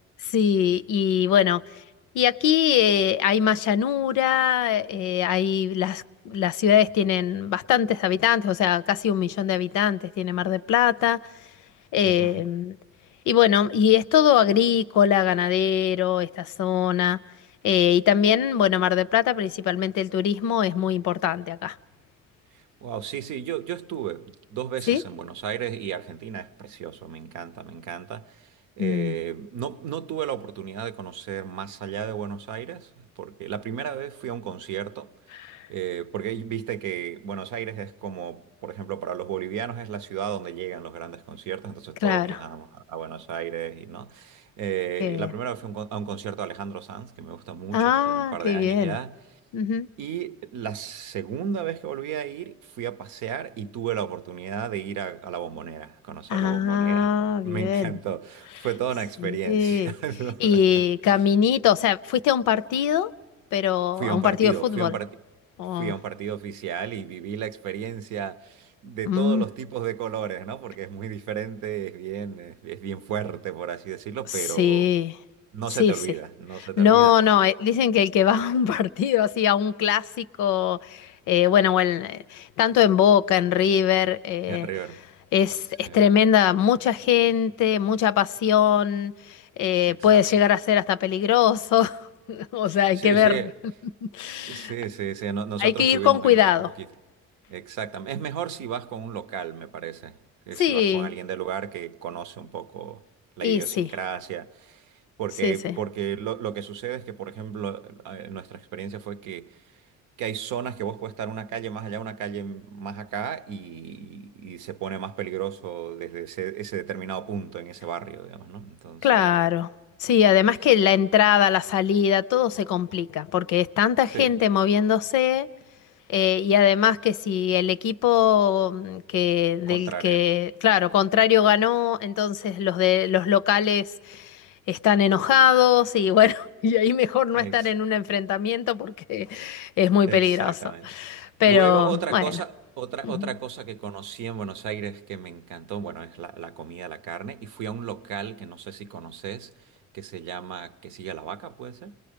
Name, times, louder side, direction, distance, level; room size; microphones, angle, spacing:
voice 1, 0.3-1.6 2.1-11.2 11.9-12.8 13.3-17.2 17.6-21.8 24.9-25.0 28.8-29.1 42.0-42.4 45.0-45.3 47.7-49.0 49.5-49.9 56.3-58.0 59.2-59.9 60.4-63.1 63.5-64.9 65.6-65.9 69.1-69.5 74.6-75.1 75.8-75.9 76.8-84.7 85.3-93.5 94.1-94.7 95.6-96.7 100.6-101.1 103.4-103.9 105.4-105.8 119.0-119.7 120.0-125.5 126.1-134.4 134.7-140.5 141.0-142.4 143.0-143.3, left 10 dB, 85° left, 0.6 m, -21 dB
voice 2, 12.0-12.4 22.8-28.5 28.8-35.1 35.7-49.2 50.0-57.1 57.4-60.6 61.1-61.2 64.0-65.2 65.7-74.9 75.5-77.2 84.5-85.0 85.8-86.0 89.9-90.2 92.7-93.5 94.5-96.4 96.8-96.9 97.5-100.2 100.5-103.0 103.4-104.8 105.2-109.6 110.2-119.5 124.1-124.4 129.7-130.3 137.3-137.7 140.1-140.9 141.4-149.5 149.9-152.0, right 9 dB, 85° right, 0.8 m, -33 dB
29.5 x 20.5 x 5.1 m
cardioid pair, 90°, 30 cm